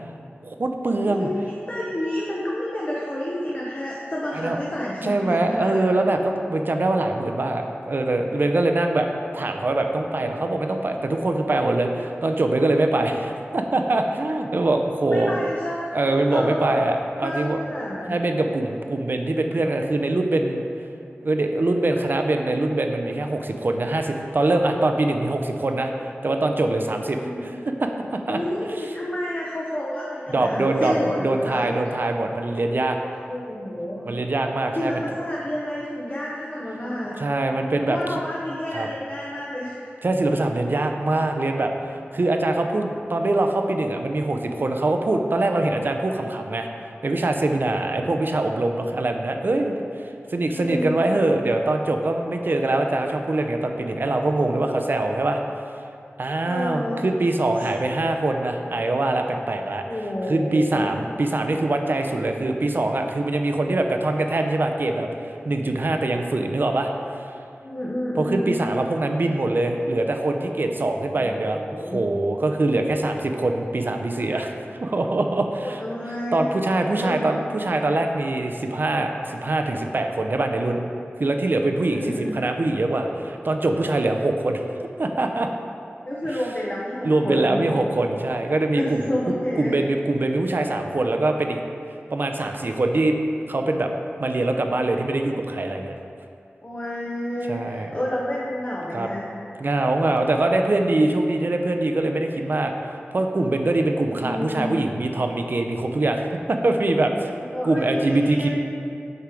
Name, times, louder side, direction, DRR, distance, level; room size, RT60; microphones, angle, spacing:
voice 1, 0.4-1.3 4.3-4.6 5.0-9.1 9.3-15.3 15.9-17.6 18.1-20.6 21.2-25.9 26.2-28.4 30.3-33.0 34.1-35.0 37.2-38.2 38.7-38.9 40.0-41.7 42.1-46.7 47.0-55.4 56.2-59.8 60.2-66.9 68.2-74.5 74.8-75.8 76.3-80.8 81.2-84.6 85.0-85.5 87.0-89.1 89.6-91.6 92.1-93.1 93.5-93.9 94.2-95.9 97.5-97.9 98.9-99.1 99.6-102.7 103.1-107.4 107.6-108.5, right 2 dB, 55° right, 4 dB, 0.5 m, -23 dB
voice 2, 1.0-5.9 15.1-15.9 16.3-16.9 17.2-18.1 27.2-27.5 28.3-31.7 31.9-32.0 33.3-34.1 34.7-37.2 37.9-39.9 50.5-51.0 56.4-57.1 59.8-61.0 67.6-68.7 71.1-72.0 75.6-76.4 76.9-77.4 81.8-82.3 86.0-87.6 88.7-89.7 96.6-99.3 104.0-104.7 107.5-108.5, left 1 dB, 30° left, -5 dB, 0.9 m, -30 dB
6.7 x 4.7 x 4.9 m, 2.5 s
wide cardioid pair, 70°, 4 cm